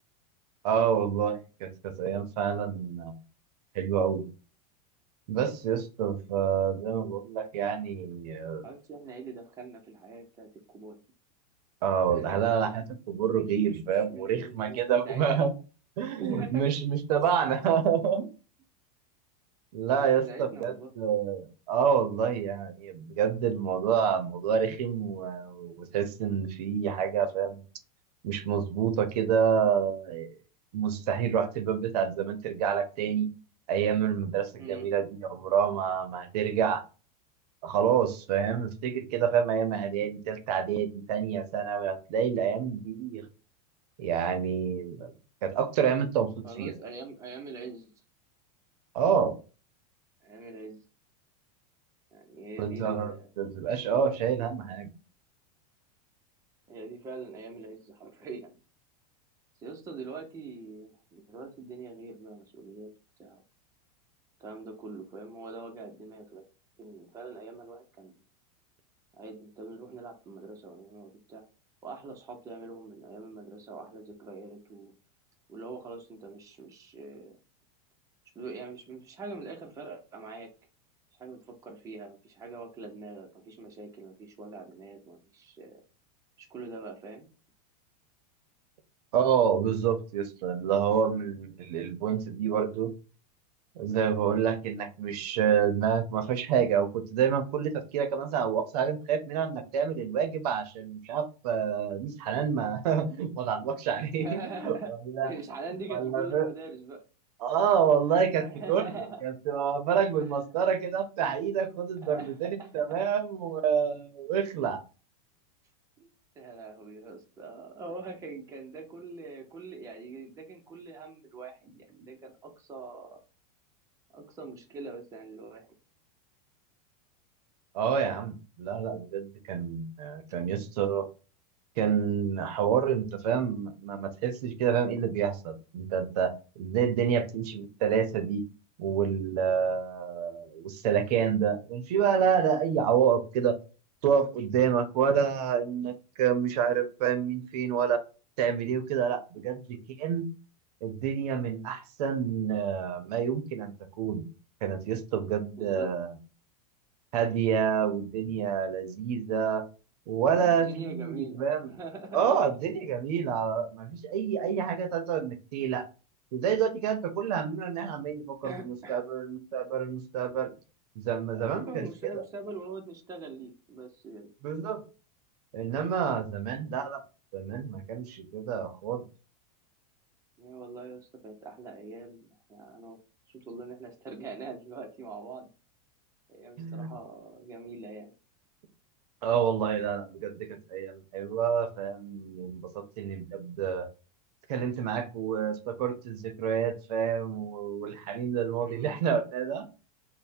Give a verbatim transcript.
اه والله كانت كانت ايام فعلا حلوه قوي. بس يا اسطى فزي ما بقول لك يعني. عرفت احنا ايه اللي دخلنا في الحياة بتاعت الكبار دي. اه لا لا لا، حياة الكبار غير مش مش فاهم ورخمه مش كده بتاعتنا. مش مش تبعنا. لا مش يا اسطى بتاعتنا بجد. والله. اه والله يعني بجد الموضوع موضوع رخم و- وتحس ان في حاجه فاهم مش مظبوطه كده. مستحيل رحت الباب بتاع زمان ترجع لك تاني. ايام المدرسه امم. الجميله دي عمرها ما ما هترجع. خلاص فاهم افتكر كده فاهم ايام اعدادي تالتة اعدادي تانية ثانوي هتلاقي الايام دي يعني كانت اكتر ايام انت مبسوط فيها. خلاص، ايام ايام العز. اه. ايام العز. يعني هي دي كنت ما ال... بتبقاش اه شايل هم حاجه. هي دي فعلا ايام العز حرفيا. بس يا اسطى دلوقتي، دلوقتي الدنيا غير بقى، مسؤوليات بتاع الكلام ده كله، فاهم؟ هو ده وجع الدماغ. لكن فعلا ايام الواحد كان عادي، انت بنروح نلعب في المدرسة ونقعد وبتاع، واحلى صحاب تعملهم من ايام المدرسة، واحلى ذكريات و... واللي هو خلاص انت مش مش مش يعني مش مفيش حاجة من الاخر فارقة معاك. مفيش حاجة بتفكر فيها، مفيش حاجة واكلة دماغك، مفيش مشاكل، مفيش وجع دماغ، مفيش مش كل ده بقى، فاهم؟ اه بالظبط يا اسطى اللي هو من ال- البوينت دي برضه زي ما بقول لك انك مش دماغك ما فيهاش حاجه او كنت دايما كل تفكيرك مثلا او اقصى حاجه انت خايف منها انك تعمل الواجب عشان مش عارف آه، ميس حنان ما ما تعلقش عليه ولا مش حنان دي كانت في كل ولا المدارس بقى. اه والله كانت في كله كانت واقفه لك بالمسطره كده افتح ايدك خد الضربتين التمام و- واخلع. يا لهوي يا اسطى، هو كان كان ده كل كل يعني ده كان كل هم الواحد، يعني ده كان اقصى اقصى مشكلة بس يعني الواحد. اه يا عم لا لا بجد كان كان يسطا كان حوار انت فاهم ما, ما تحسش كده فاهم ايه اللي بيحصل انت انت ازاي الدنيا بتمشي بالسلاسه دي وال والسلكان ده كان في بقى لا لا اي عوائق كده تقف قدامك ولا انك مش عارف فاهم مين فين ولا تعمل ايه وكده لا بجد كان الدنيا من احسن آه، ما يمكن ان تكون كانت يسطا بجد بالظبط. هاديه والدنيا لذيذه ولا الدنيا في جميلة. فاهم. اه الدنيا جميله ما فيش اي اي حاجه تقدر انك تقلق زي دلوقتي كانت كل همنا ان احنا عمالين نفكر في المستقبل المستقبل المستقبل زم زمان ما نفكر في كانش المست- كده. المستقبل ونقعد نشتغل ليه بس كده. بالظبط. انما زمان لا لا زمان ما كانش كده خالص. يا والله يا اسطى كانت أحلى أيام، يعني أنا مبسوط والله إن إحنا استرجعناها دلوقتي مع بعض. أيام الصراحة جميلة يعني. اه والله لا لا بجد كانت ايام حلوه فاهم وانبسطت اني بجد اتكلمت معاك وافتكرت الذكريات فاهم والحنين للماضي اللي احنا قلناه ده.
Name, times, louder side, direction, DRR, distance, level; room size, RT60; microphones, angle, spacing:
voice 1, 0.6-3.2 3.7-4.3 5.3-8.6 11.8-15.5 16.0-18.3 19.7-27.6 28.2-30.3 30.7-33.3 33.7-36.8 37.6-43.2 44.0-45.1 45.4-46.7 48.9-49.4 52.6-54.9 89.1-92.9 93.8-105.3 105.9-106.5 107.4-108.9 109.2-114.8 127.7-131.1 131.8-138.4 138.8-143.6 144.0-148.0 148.4-150.3 150.8-154.2 154.6-156.2 157.1-159.7 160.1-161.7 162.1-165.9 166.3-170.5 171.0-171.8 172.1-172.2 174.4-174.8 175.5-177.0 177.3-179.0 186.6-186.9 189.2-193.9 194.5-199.7, right 8 dB, 70° right, 9 dB, 0.6 m, -28 dB
voice 2, 8.6-11.0 12.1-12.4 13.9-15.4 16.2-16.6 19.9-20.9 34.6-34.9 46.4-47.9 50.2-50.8 52.1-53.3 56.7-58.6 59.6-62.9 63.2-63.4 64.4-66.4 66.8-68.1 69.2-71.4 71.8-74.9 75.5-77.4 78.3-80.5 81.1-85.8 86.4-87.3 104.2-104.9 105.2-107.0 108.3-109.2 110.2-110.4 112.0-112.8 116.0-116.1 116.4-123.2 124.1-125.7 155.5-155.9 160.3-162.4 168.4-169.0 171.3-174.3 180.4-183.0 183.3-185.5 186.3-188.1 198.6-199.0, right 4 dB, 15° right, 2 dB, 0.6 m, -43 dB
3.2 x 2.1 x 4.2 m, 0.34 s
supercardioid pair, 140°, 21 cm